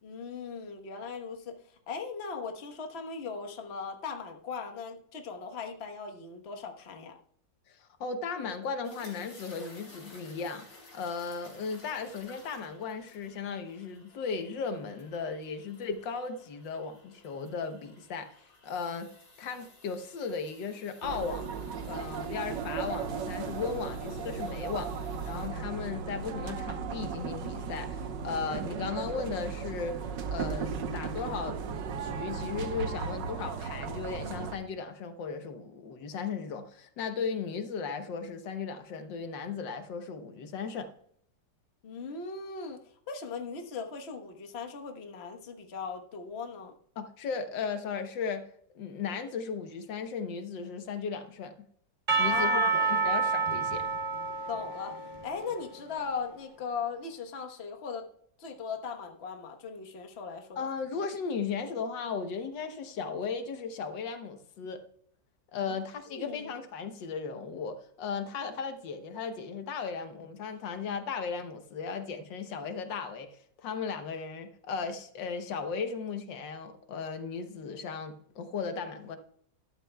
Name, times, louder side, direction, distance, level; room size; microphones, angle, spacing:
voice 1, 0.0-7.2 41.8-46.7 52.2-53.0 54.5-54.9 55.2-58.0 58.4-60.7 65.6-65.8 66.1-66.5, left 5 dB, 40° left, 1.3 m, -38 dB
voice 2, 7.7-18.3 18.6-19.1 19.4-21.5 21.8-24.9 25.3-30.0 30.3-31.6 32.0-40.9 47.0-48.5 48.7-51.5 52.2-52.6 52.9-53.9 60.6-64.8 65.5-79.2, left 5 dB, 80° left, 1.6 m, -36 dB
sound 1, 8.8-25.5, left 2 dB, 60° left, 3.7 m, -56 dB
sound 2, 21.0-34.5, right 6 dB, 75° right, 1.6 m, -36 dB
Percussion / Church bell, 52.1-56.0, right 4 dB, 40° right, 0.7 m, -29 dB
13.5 x 12.0 x 2.3 m
omnidirectional pair, 2.0 m